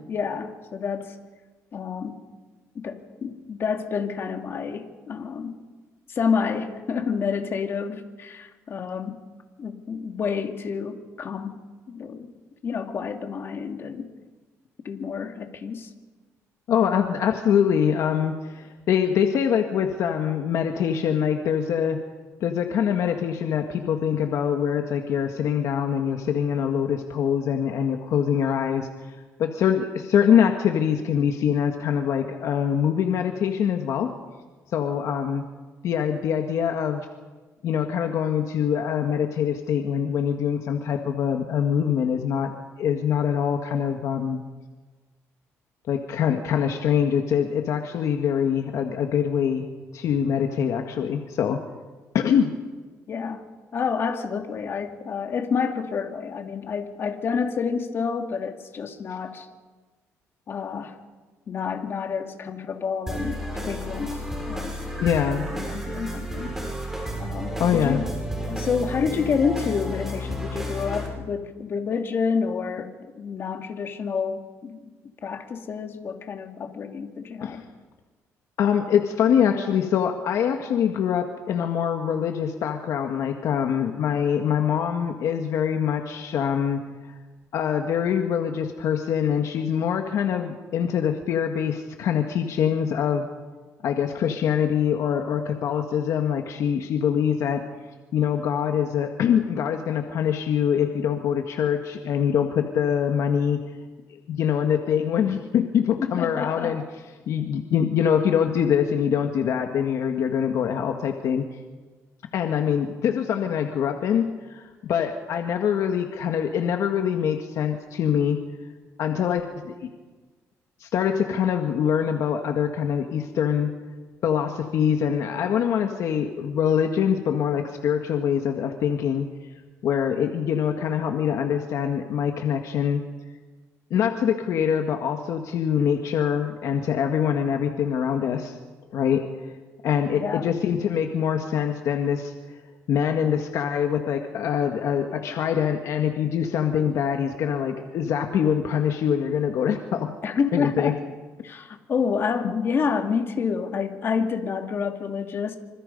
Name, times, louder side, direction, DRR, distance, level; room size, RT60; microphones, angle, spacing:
voice 1, 0.1-1.2 1.7-2.2 2.7-5.5 6.1-9.2 9.6-11.6 11.9-12.3 12.6-14.1 14.8-15.9 53.1-53.5 53.7-59.5 60.5-61.0 61.5-64.8 65.5-66.5 67.2-68.0 68.4-74.9 75.2-77.6 106.0-106.7 140.1-140.5 150.2-151.0 151.4-155.6, left 6 dB, 45° left, 5 dB, 2.5 m, -28 dB
voice 2, 16.7-22.0 22.4-34.1 34.7-35.4 35.8-37.1 37.6-44.4 45.9-49.7 49.9-51.6 52.1-52.5 65.0-65.5 67.6-68.0 77.4-77.6 78.6-86.8 87.5-93.3 93.8-97.6 98.1-103.6 104.1-106.8 107.3-111.4 112.3-118.4 119.0-119.9 120.8-123.7 124.2-129.3 129.8-133.0 133.9-138.6 138.9-139.5 139.8-142.3 142.9-150.1 150.5-150.9 152.4-152.5, left 8 dB, 65° left, 5 dB, 1.7 m, -24 dB
sound 1, 63.1-71.1, equal, 10° right, 6.4 m, -32 dB
26.5 x 26.0 x 5.5 m, 1.3 s
cardioid pair, 130°, 6 cm